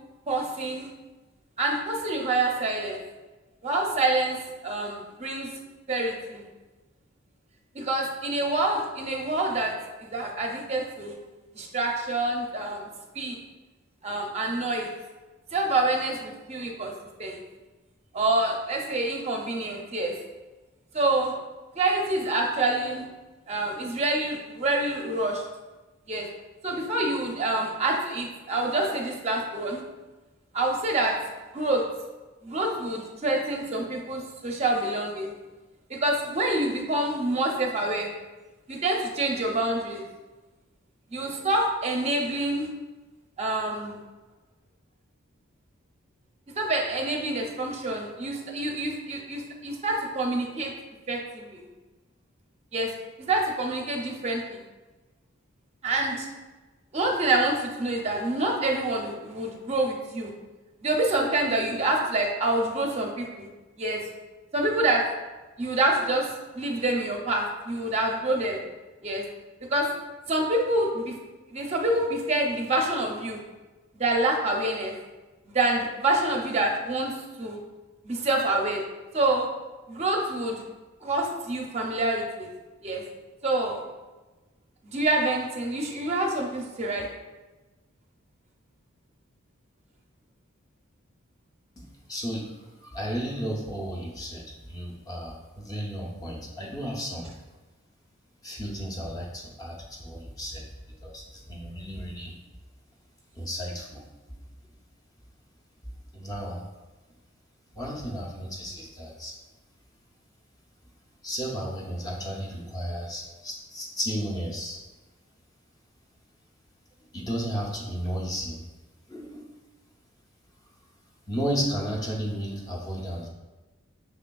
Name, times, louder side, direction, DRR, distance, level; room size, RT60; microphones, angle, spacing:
voice 1, 0.3-0.9 1.6-3.0 3.6-4.4 4.6-5.5 5.9-6.5 7.7-9.7 10.0-11.1 11.5-12.9 13.1-13.4 14.0-14.9 15.5-16.9 17.2-17.4 18.1-20.1 20.9-21.3 21.8-23.0 23.5-25.4 26.1-26.3 26.6-29.8 30.5-31.2 31.5-31.8 32.4-35.3 35.9-38.1 38.7-40.0 41.1-42.7 43.4-44.0 46.6-50.7 51.1-51.7 52.7-52.9 53.2-54.6 55.8-56.3 56.9-60.3 60.8-63.5 63.8-64.0 64.5-65.0 65.6-68.6 69.0-69.2 69.7-69.9 70.3-71.1 71.5-73.4 74.0-74.9 75.5-77.6 78.0-78.8 79.1-79.5 79.9-80.6 81.0-82.5 82.8-83.0 83.4-83.8 84.9-87.1, right 2 dB, 30° right, 1 dB, 0.5 m, -27 dB
voice 2, 92.1-97.3 98.4-100.7 101.0-102.3 103.3-104.0 106.1-106.6 107.7-109.3 111.2-114.8 117.1-118.6 119.1-119.5 121.3-123.3, equal, 20° left, -2 dB, 0.5 m, -33 dB
5.8 x 3.3 x 2.3 m, 1.2 s
head